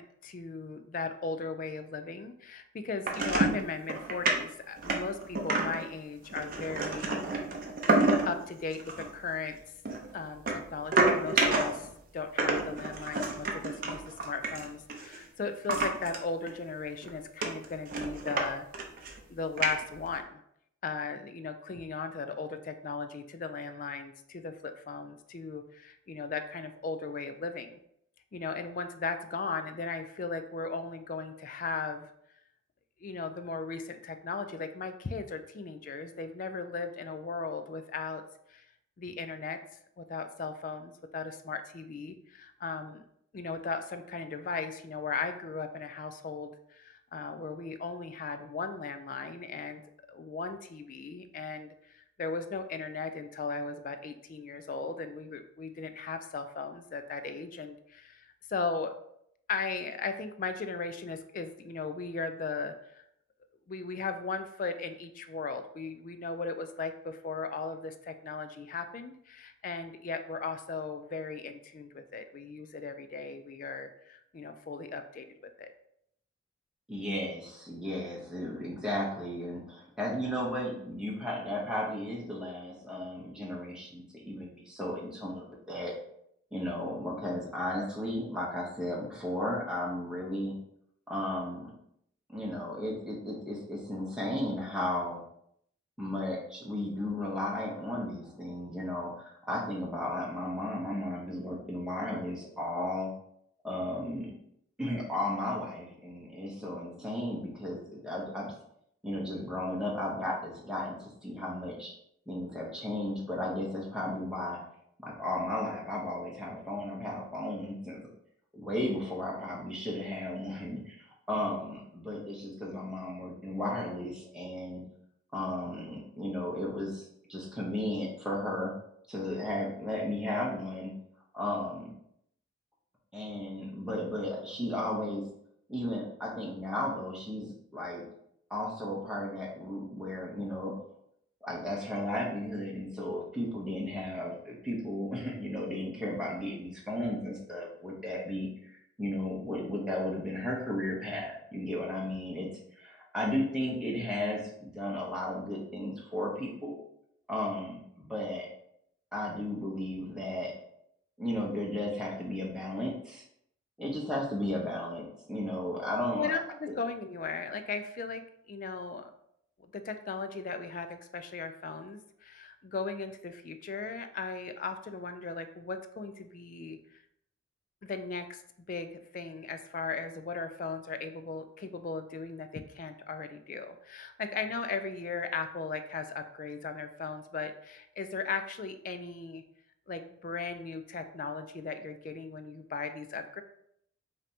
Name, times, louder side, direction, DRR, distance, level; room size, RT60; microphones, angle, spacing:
voice 1, 0.0-7.2 8.2-9.6 10.1-18.7 19.3-20.4 20.8-27.8 28.3-32.1 33.0-38.2 38.5-38.7 39.0-39.6 40.0-43.0 43.3-49.8 50.1-58.9 59.5-63.0 63.7-75.7 166.1-168.2 168.5-169.1 169.6-176.8 177.8-178.4 178.7-189.4 189.9-193.4, left 4 dB, 40° left, 9 dB, 0.3 m, -37 dB
sound 1, 3.1-3.6 3.9-4.3 4.8-5.9 6.3-8.4 8.7-9.1 9.9-11.9 12.4-15.2 15.7-16.2 16.5-16.6 17.0-17.1 17.4-18.5 18.7-19.2 19.6-20.1, right 2 dB, 45° right, 0.5 m, -29 dB
voice 2, 76.9-85.9 86.5-90.5 91.1-91.7 92.3-95.2 96.0-103.1 103.6-104.3 104.8-108.5 109.0-111.9 112.3-114.6 115.0-118.0 118.5-124.8 125.3-128.7 129.1-130.9 131.3-131.9 133.1-135.2 135.7-138.0 138.5-140.7 141.4-148.5 149.0-152.5 152.8-156.7 157.3-158.5 159.1-160.5 161.2-163.2 163.8-166.3, left 1 dB, 5° right, -4 dB, 0.9 m, -35 dB
5.1 x 2.8 x 2.7 m, 0.72 s
head